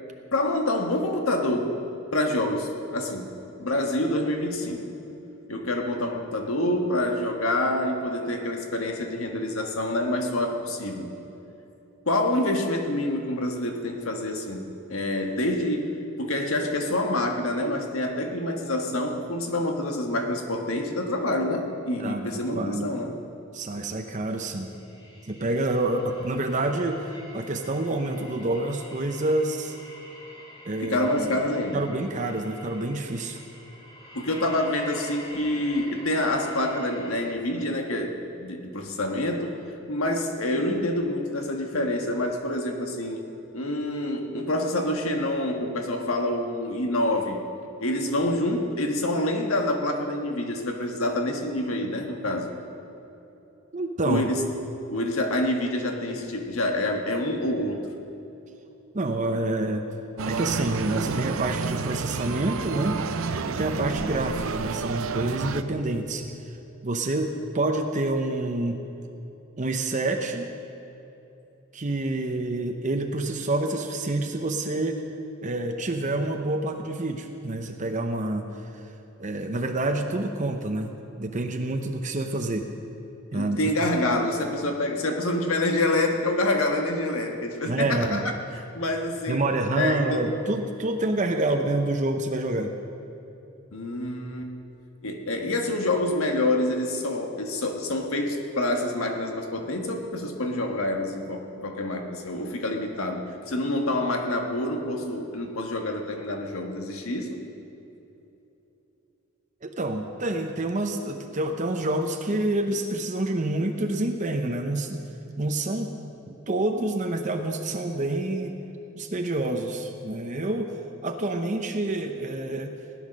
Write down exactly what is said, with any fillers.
Para montar um bom computador para jogos, assim, Brasil dois mil e vinte e cinco. Eu quero montar um computador para jogar e poder ter aquela experiência de renderização, né, mais suave possível. Qual o investimento mínimo que um brasileiro tem que fazer assim? É, desde, porque a gente acha que é só a máquina, né, mas tem até climatização. Quando você vai montando essas máquinas potentes, dá trabalho, né? E, ah, e precisa de manutenção, né? Sai, sai caro, sim. Você pega, na verdade, a questão do aumento do dólar, as coisas é, ficaram mais caras ainda. Ficaram bem caras, né? Ficaram bem difíceis. Porque eu estava vendo assim que tem as placas da, da NVIDIA, né, que é de, de processamento, mas é, eu não entendo muito dessa diferença. Mas, por exemplo, assim, um, um processador Xenon, o pessoal fala o i nove, eles vão junto, eles são além da, da placa da NVIDIA. Você vai precisar estar nesse nível aí, né, no caso. Então, ou eles, ou eles já, a NVIDIA já tem esse tipo, já é, é um ou outro. Não, é, é que assim, você tem a parte de processamento, né? Tem a parte gráfica, né? São coisas independentes. Você pode ter um, um i sete que ele por si só vai ser suficiente se você é, tiver uma boa placa de vídeo, né? Você pegar uma... É, na verdade, tudo conta, né? Depende muito do que você vai fazer. Né? Tem gargalo. Se a pessoa, pega, se a pessoa não tiver energia elétrica, é o gargalo é energia elétrica. É. Mas, assim, memória RAM, é, tudo, tudo tem um gargalo dentro do jogo que você vai jogar. E assim, os jogos melhores, eles são, eles são, são feitos para essas máquinas mais potentes, ou as pessoas podem jogar elas em qualquer máquina, assim, ou fica limitado? Se eu não montar uma máquina boa, eu não posso, eu não posso jogar determinados jogos. Existe isso? Então, tem, tem, umas, tem, tem uns jogos que eles precisam de muito desempenho, né? Não, não são todos, né? Mas tem alguns que são bem dispendiosos, né? Eu, atualmente... É,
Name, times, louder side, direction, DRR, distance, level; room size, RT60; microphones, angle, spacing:
voice 1, 0.3-1.7 2.1-4.9 5.5-11.1 12.0-23.1 30.8-31.8 34.1-39.6 39.9-43.2 43.5-47.5 47.8-52.5 54.0-54.4 54.9-57.8 83.3-89.4 89.8-90.2 93.7-94.5 95.0-107.4, left 1 dB, 80° left, 3 dB, 1.5 m, -27 dB
voice 2, 22.0-22.9 23.5-24.7 25.3-29.8 30.7-31.4 31.7-33.4 53.7-54.3 58.9-59.8 60.3-63.0 63.5-66.6 66.8-68.8 69.6-70.5 71.7-75.0 75.4-78.8 79.2-82.7 83.3-83.9 87.7-88.2 89.3-92.7 109.6-115.0 115.4-115.9 116.3-118.5 118.9-120.7 121.0-122.7, right 2 dB, 35° right, 4 dB, 0.7 m, -28 dB
Dark Atmos Suspense, 24.2-37.3, equal, 25° left, 1.9 m, -47 dB
sound 1, 60.2-65.6, right 4 dB, 70° right, 0.6 m, -30 dB
17.0 x 10.5 x 6.4 m, 3.0 s
head